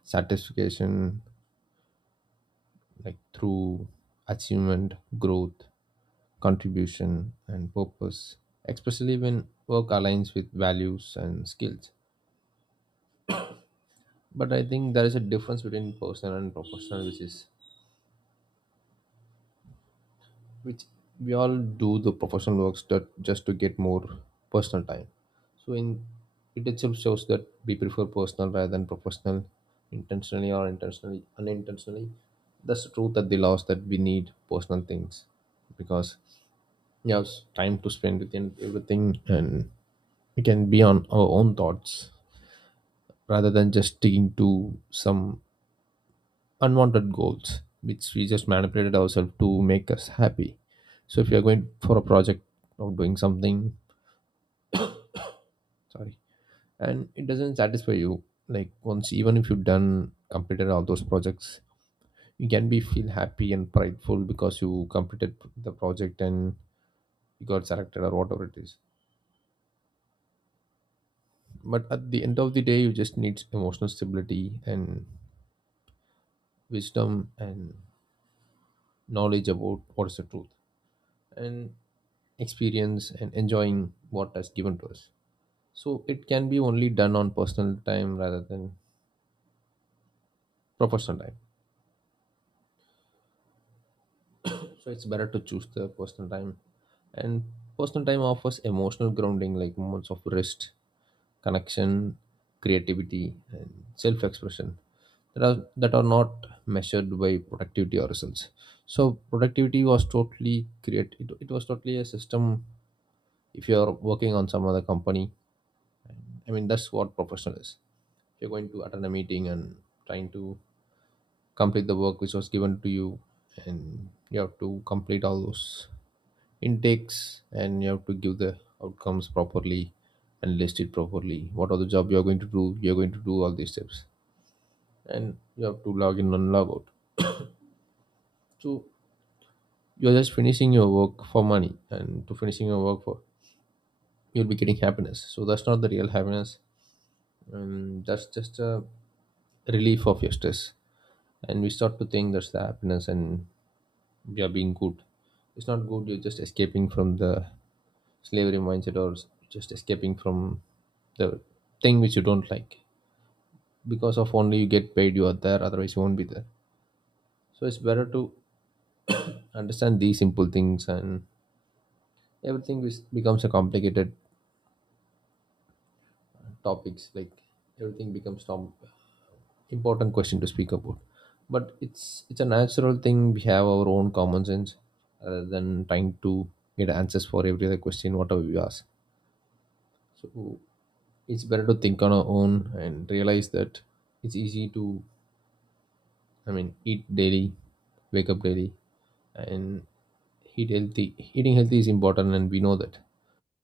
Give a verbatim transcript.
satisfaction, like through achievement, growth, contribution, and purpose, especially when work aligns with values and skills. But I think there is a difference between personal and professional, which is which we all do the professional works that just to get more personal time. So in it itself shows that we prefer personal rather than professional, intentionally or intentionally unintentionally. That's the truth that the loss that we need personal things because you have s- time to spend within everything and we can be on our own thoughts rather than just sticking to some unwanted goals which we just manipulated ourselves to make us happy. So if you're going for a project or doing something, sorry, and it doesn't satisfy you, like once even if you've done completed all those projects, you can be feel happy and prideful because you completed the project and you got selected or whatever it is. But at the end of the day, you just need emotional stability and wisdom and knowledge about what is the truth and experience and enjoying what has given to us. So it can be only done on personal time rather than professional time. So it's better to choose the personal time. And personal time offers emotional grounding, like moments of rest, connection, creativity, and self-expression that are that are not measured by productivity or results. So productivity was totally create it, it was totally a system. If you're working on some other company, I mean that's what professional is. If you're going to attend a meeting and trying to complete the work which was given to you, and you have to complete all those intakes and you have to give the outcomes properly and list it properly, what are the job you're going to do, you're going to do all these steps, and you have to log in and log out. So you're just finishing your work for money and to finishing your work for you'll be getting happiness. So that's not the real happiness, and that's just a relief of your stress. And we start to think that's the happiness and we are being good. It's not good, you're just escaping from the slavery mindset or s- just escaping from the thing which you don't like. Because of only you get paid you are there, otherwise you won't be there. So it's better to understand these simple things, and everything is, becomes a complicated topics, like everything becomes some important question to speak about. But it's it's a natural thing, we have our own common sense rather than trying to get answers for every other question whatever we ask. So it's better to think on our own and realize that it's easy to, I mean, eat daily, wake up daily, and eat healthy. Eating healthy is important, and we know that.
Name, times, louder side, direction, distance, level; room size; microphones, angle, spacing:
voice 1, 0.1-1.2 3.0-3.9 4.3-5.5 6.4-8.3 8.6-9.4 9.7-11.8 13.3-13.6 14.3-17.4 20.6-20.7 21.2-24.2 24.5-25.0 25.7-26.0 26.6-29.4 29.9-32.1 32.6-34.2 34.5-35.2 35.9-36.1 37.0-39.7 40.4-42.1 42.5-42.6 43.3-45.4 46.6-50.5 51.1-52.4 52.8-53.7 54.7-55.4 55.9-56.1 56.8-58.2 58.5-61.6 62.4-65.3 65.6-66.5 67.5-68.7 71.6-75.0 76.7-77.7 79.1-80.4 81.4-81.7 82.4-85.0 85.9-88.7 90.8-91.3 94.4-96.5 97.1-97.5 97.8-100.7 101.5-102.1 102.6-103.7 104.0-104.7 105.4-107.4 107.8-112.6 113.5-115.3 116.5-117.7 118.4-119.7 120.1-120.6 121.6-123.2 123.6-125.9 126.6-129.9 130.4-134.0 135.1-136.8 137.2-137.5 138.6-138.8 140.0-143.2 144.3-146.6 147.5-148.9 149.7-150.7 151.5-153.4 154.2-154.9 155.6-157.5 158.3-159.2 159.5-160.6 161.2-161.4 161.8-162.6 163.8-166.4 167.6-168.3 169.1-171.2 172.4-174.1 176.6-177.3 177.8-178.7 179.7-180.9 181.5-184.7 185.2-186.5 186.8-188.8 190.3-190.6 191.3-193.7 194.2-195.0 196.5-197.5 198.1-198.7 199.3-199.8 200.6-202.9, right 3 dB, 45° right, 0.4 m, -26 dB
2.6 x 2.2 x 2.8 m
wide cardioid pair, 65°, 11 cm